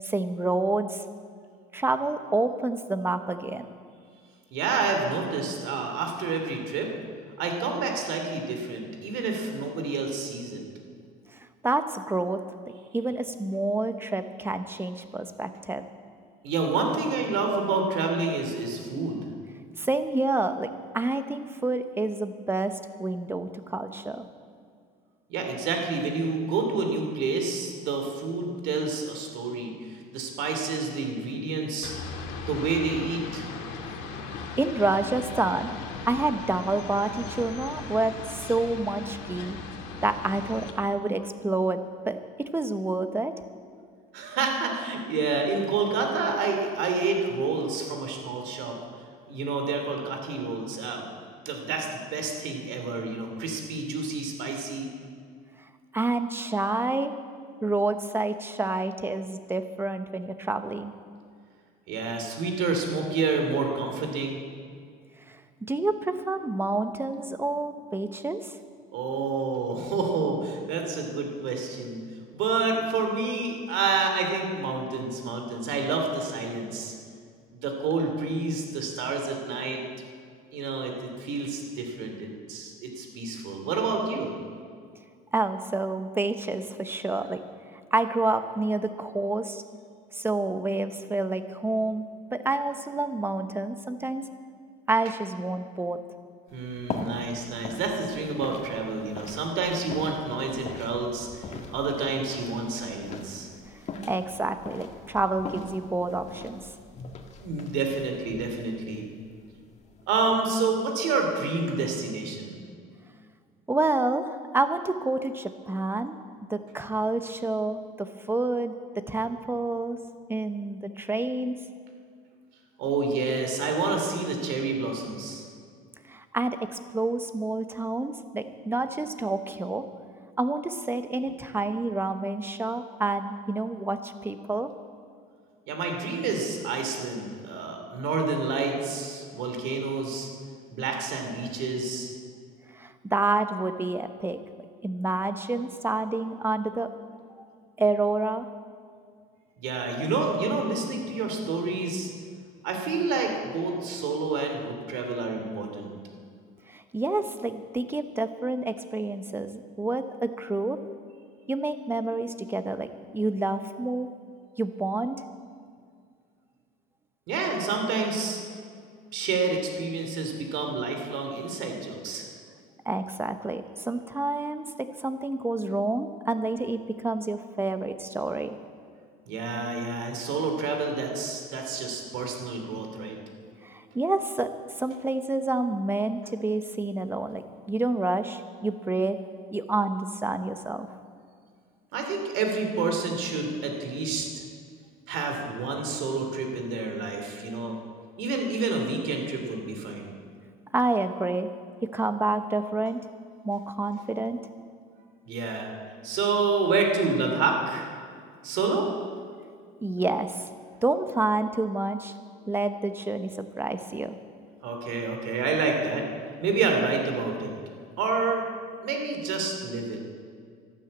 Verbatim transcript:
Same roads. Travel opens the map again. Yeah, I've noticed uh, after every trip, I come back slightly different, even if nobody else sees it. That's growth. Even a small trip can change perspective. Yeah, one thing I love about traveling is, is food. Same here. Like I think food is the best window to culture. Yeah, exactly. When you go to a new place, the food tells a story. The spices, the ingredients, the way they eat. In Rajasthan, I had dal bati churma with so much ghee that I thought I would explode, but it was worth it. Yeah, in Kolkata, I, I ate rolls from a small shop. You know, they're called kathi rolls. Uh, th- that's the best thing ever. You know, crispy, juicy, spicy. And chai, roadside chai tastes different when you're traveling. Yeah, sweeter, smokier, more comforting. Do you prefer mountains or beaches? Oh, that's a good question. But for me, uh, I think mountains, mountains. I love the silence, the cold breeze, the stars at night. You know, it, it feels different. It's it's peaceful. What about you? Oh, so beaches for sure. Like I grew up near the coast, so waves feel like home. But I also love mountains. Sometimes I just want both. Hmm, nice, nice. That's the thing about travel. You know, sometimes you want noise and crowds, other times you want silence. Exactly. Like travel gives you both options. Mm, definitely, definitely. Um, so what's your dream destination? Well, I want to go to Japan. The culture, the food, the temples, in the trains, Oh yes, I want to see the cherry blossoms. and explore small towns, like not just Tokyo. I want to sit in a tiny ramen shop and you know watch people. Yeah, my dream is Iceland. Uh, northern lights, volcanoes, black sand beaches. That would be epic. Like, imagine standing under the aurora. Yeah, you know, you know, listening to your stories, I feel like both solo and group travel are important. Yes, like they give different experiences. With a group, you make memories together. Like you laugh more, you bond. Yeah, and sometimes shared experiences become lifelong inside jokes. Exactly. Sometimes like something goes wrong and later it becomes your favorite story. Yeah, yeah, and solo travel, that's that's just personal growth, right? Yes, uh, some places are meant to be seen alone. Like you don't rush, you breathe, you understand yourself. I think every person should at least have one solo trip in their life, you know. Even even a weekend trip would be fine. I agree. You come back different, more confident. Yeah. So where to Ladakh? Solo? Yes, don't plan too much. Let the journey surprise you. Okay, okay. I like that. Maybe I'll write about it. Or maybe just live it.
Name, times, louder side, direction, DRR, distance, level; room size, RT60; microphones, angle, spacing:
voice 1, 0.0-1.0 1.7-3.7 11.3-12.4 12.9-15.8 19.8-20.7 20.9-24.2 34.6-35.7 36.0-39.6 40.0-41.8 42.0-43.3 55.9-57.1 57.6-60.9 65.3-68.6 85.3-87.4 87.9-89.6 90.1-94.2 94.9-96.0 104.1-106.6 113.7-116.2 116.5-120.0 120.3-121.6 126.1-129.8 130.4-134.7 142.7-144.4 144.8-146.9 147.8-148.5 156.7-160.8 161.5-162.9 163.1-164.1 164.6-165.2 172.9-178.6 183.6-184.5 184.8-187.4 187.7-189.2 189.5-190.9 200.7-201.5 201.8-203.0 203.4-204.4 209.8-210.5 210.8-212.1 212.5-213.3 213.6-214.2, right 2 dB, 10° right, 9 dB, 1.0 m, -28 dB
voice 2, 4.5-6.9 7.4-10.6 16.4-19.3 25.3-31.9 32.5-33.5 44.1-48.7 49.3-51.0 51.4-54.9 61.9-64.5 68.9-72.0 72.3-76.9 77.5-79.8 80.5-84.3 96.5-103.5 107.4-109.0 110.1-112.6 122.8-125.5 135.7-140.3 140.7-142.1 149.6-152.1 152.6-155.9 167.3-168.4 169.1-172.2 179.3-183.2 191.9-194.4 195.1-197.8 198.2-200.1 205.3-205.7 206.0-207.9 208.4-208.9 214.6-216.0 216.4-217.5 218.0-218.5 218.8-220.0, right 4 dB, 80° right, 4 dB, 2.9 m, -29 dB
sound 1, 31.8-40.7, left 4 dB, 85° left, 2.1 m, -38 dB
sound 2, 96.5-110.5, left 3 dB, 40° left, 1.7 m, -41 dB
12.5 x 12.0 x 8.6 m, 2.1 s
cardioid pair, 120°, 18 cm